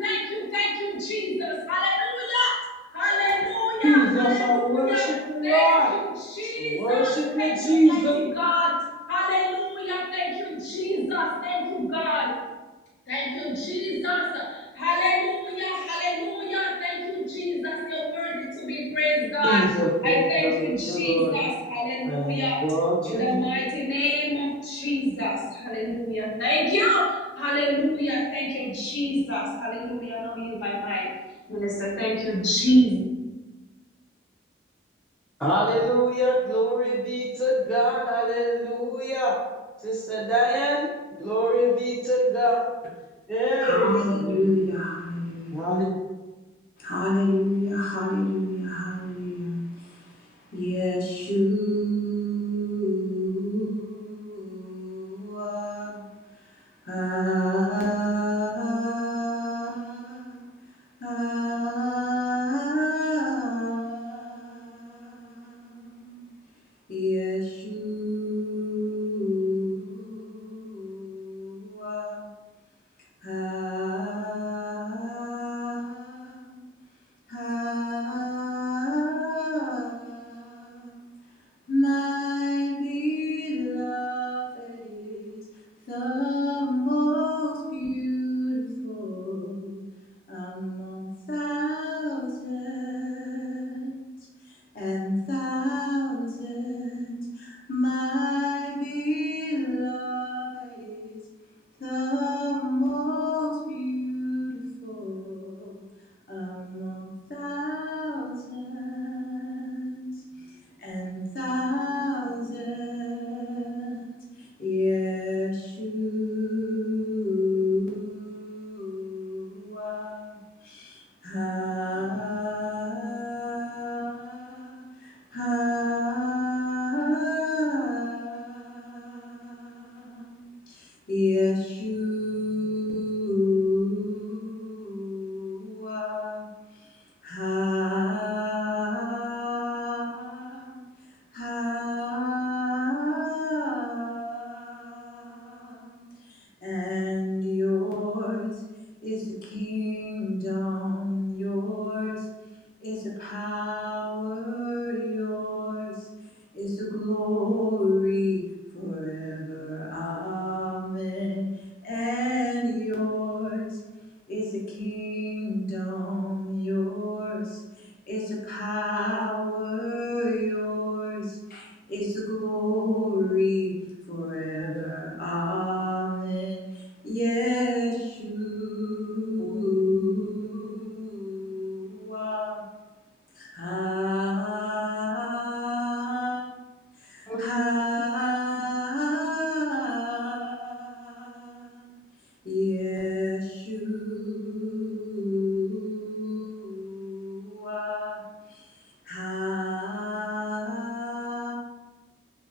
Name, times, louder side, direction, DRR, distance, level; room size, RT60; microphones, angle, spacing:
voice 1, 0.0-2.6 2.9-5.1 5.4-8.8 9.1-12.4 13.1-19.6 20.0-22.6 23.0-31.1 31.5-33.0, left 1 dB, 75° left, -4 dB, 1.0 m, -26 dB
voice 2, 3.8-5.9 6.6-8.2 19.4-21.4 22.1-23.4 35.4-39.4 39.8-40.9 41.2-42.7 43.3-44.3 45.5-45.9 174.6-174.8 179.4-180.8 187.3-187.4, equal, 5° left, -6 dB, 0.4 m, -24 dB
voice 3, 43.6-45.7 46.8-56.0 56.3-60.5 61.0-66.3 66.9-72.3 73.2-76.6 77.3-81.1 81.7-85.4 85.9-89.8 90.3-94.2 94.5-101.2 101.8-105.9 106.3-140.9 141.3-148.6 149.0-152.3 152.8-156.1 156.5-158.4 158.7-163.8 164.3-173.7 174.1-182.6 183.3-186.5 187.0-192.0 192.4-198.2 198.5-198.7 199.0-201.5, left 1 dB, 50° left, -4 dB, 0.7 m, -29 dB
3.0 x 2.5 x 2.5 m, 1.2 s
head